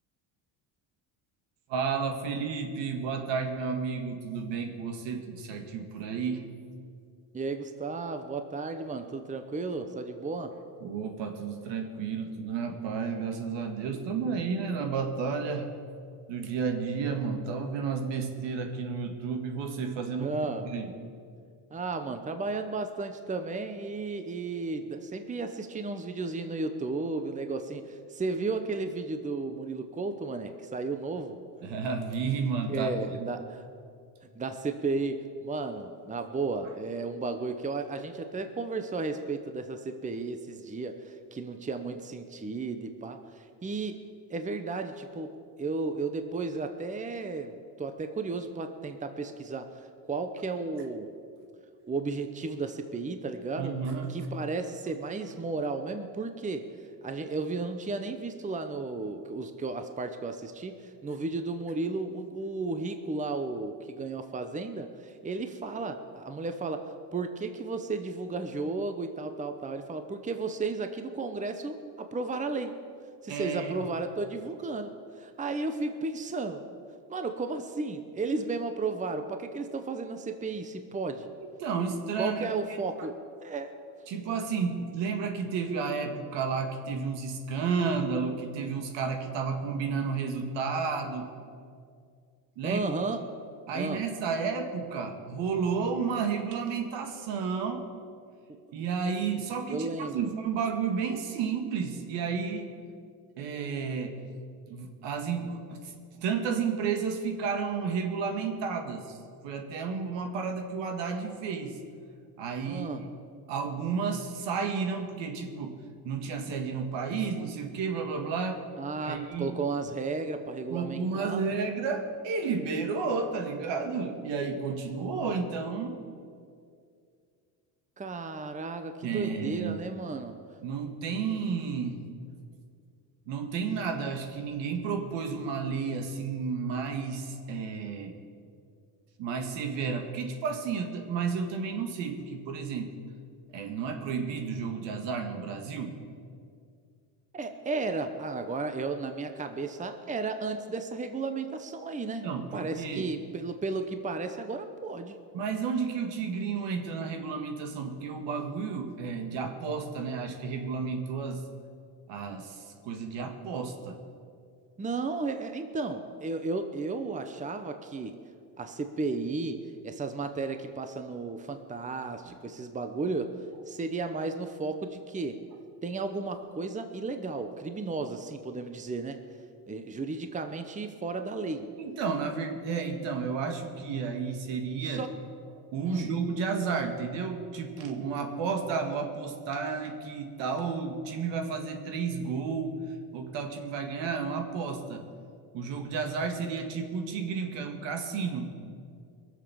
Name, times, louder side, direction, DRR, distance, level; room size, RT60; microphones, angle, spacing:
voice 1, 1.7-6.4 10.8-15.7 16.3-20.3 20.6-20.9 31.6-32.9 33.2-33.3 53.6-54.1 73.3-73.9 81.6-82.5 84.1-91.3 92.6-92.8 93.7-97.9 98.7-102.6 103.4-104.2 104.7-109.2 109.4-111.8 112.4-112.9 113.5-118.6 119.0-119.6 120.7-126.0 129.0-130.0 130.6-132.1 133.3-138.2 139.2-142.9 143.5-146.0 152.2-153.1 155.3-161.4 162.1-164.0 181.8-185.0 185.7-192.7 193.1-195.0 195.5-198.5, right 5 dB, 75° right, 5 dB, 2.0 m, -32 dB
voice 2, 7.3-10.6 20.2-20.7 21.7-31.4 32.7-33.6 34.3-51.1 51.9-53.8 54.1-56.7 57.0-72.8 73.2-76.6 77.1-81.3 82.2-83.7 92.6-93.2 93.7-94.1 98.5-98.6 99.7-100.3 112.7-113.0 118.8-121.4 128.0-130.4 147.3-155.2 164.8-168.2 168.6-175.5 175.8-179.2 179.7-181.7 184.8-185.1 185.9-186.1, right 3 dB, 15° right, 8 dB, 0.9 m, -34 dB
21.5 x 7.6 x 7.1 m, 2.3 s
cardioid pair, 115°, 43 cm